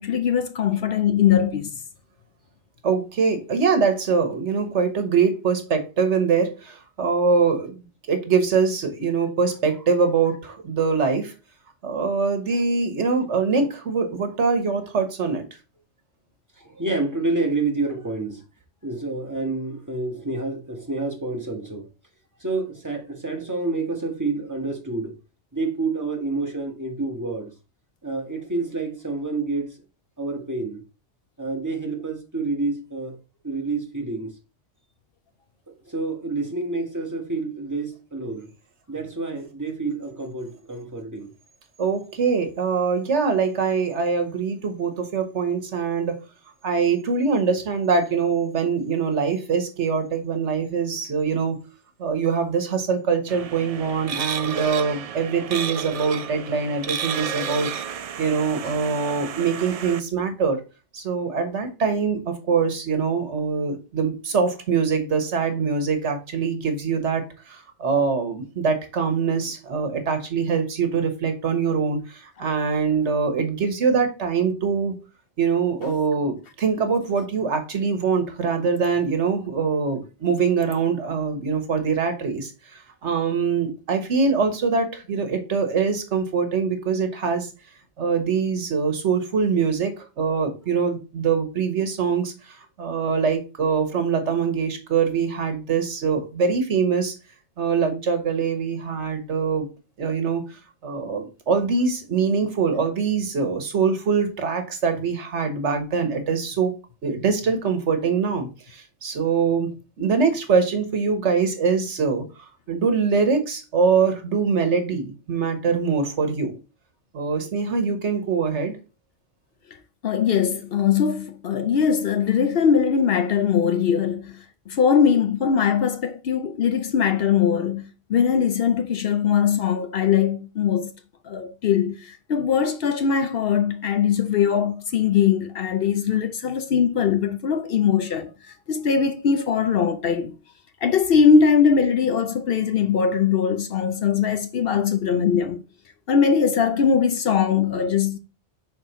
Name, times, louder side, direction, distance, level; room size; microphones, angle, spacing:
voice 1, 0.0-1.7 120.0-130.9 131.3-138.3 138.7-140.4 140.8-145.6 146.1-148.2, left 7 dB, 60° left, 0.8 m, -21 dB
voice 2, 2.8-11.3 11.8-15.4 41.8-46.2 46.6-51.6 52.0-57.7 58.2-60.6 60.9-74.9 75.4-87.5 88.0-97.1 97.6-99.7 100.0-106.7 107.0-112.3 112.7-116.6 117.1-118.7, right 5 dB, 85° right, 1.5 m, -23 dB
voice 3, 16.6-18.4 18.8-21.9 22.4-25.1 25.5-27.5 28.0-29.8 30.2-30.8 31.4-33.2 33.4-34.3 35.8-38.5 38.9-41.3, right 3 dB, 15° right, 1.6 m, -28 dB
sound 1, 53.3-60.0, right 8 dB, 70° right, 0.3 m, -32 dB
5.8 x 4.4 x 3.9 m
omnidirectional pair, 1.2 m